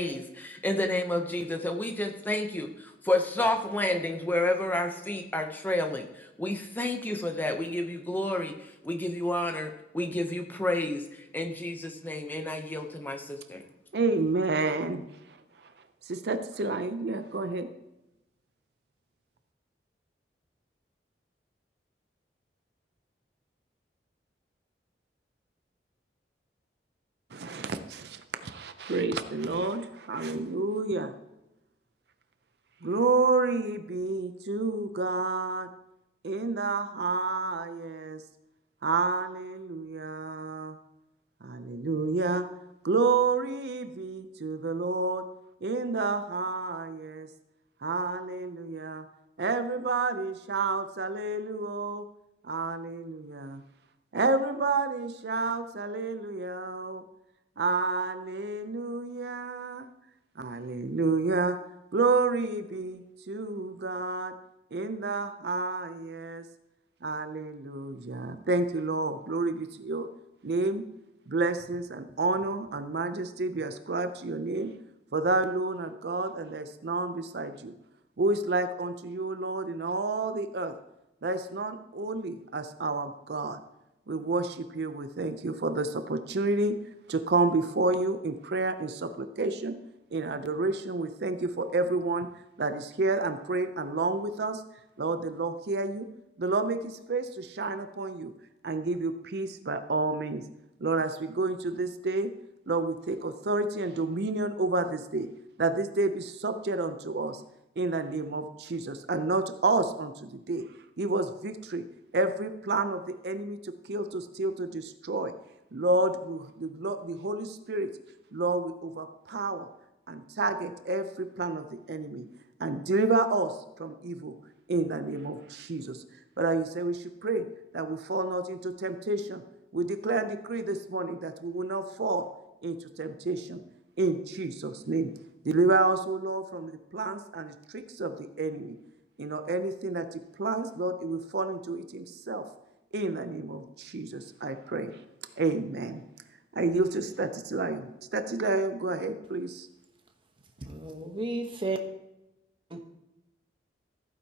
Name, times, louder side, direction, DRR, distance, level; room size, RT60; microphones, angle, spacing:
voice 1, 0.0-13.6, left 1 dB, 10° left, 4 dB, 0.7 m, -30 dB
voice 2, 13.9-15.0 16.1-17.7 27.3-31.1 32.8-35.7 36.2-38.2 38.8-40.8 41.4-42.5 42.8-45.2 45.6-47.3 47.8-49.1 49.4-52.0 52.4-53.6 54.1-57.0 57.6-59.9 60.4-61.6 61.9-64.3 64.7-66.4 67.0-70.1 70.4-70.8 71.3-74.7 75.1-77.7 78.2-80.7 81.2-83.6 84.1-86.8 87.1-89.8 90.1-92.3 92.6-94.6 95.0-96.1 96.4-98.3 98.6-100.4 100.8-102.3 102.7-105.3 105.6-107.4 107.8-110.7 111.0-111.8 112.1-115.3 115.7-117.9 118.3-119.7 120.1-122.2 122.6-124.3 124.7-126.0 126.4-127.5 127.7-129.4 129.7-132.3 132.6-133.6 134.0-135.1 135.4-138.8 139.2-142.5 142.9-145.0 145.4-146.0 146.5-149.7, right 3 dB, 65° right, 10 dB, 0.6 m, -30 dB
voice 3, 150.6-151.8 152.7-152.8, right 2 dB, 30° right, 5 dB, 1.1 m, -33 dB
15.0 x 9.0 x 2.9 m, 0.93 s
head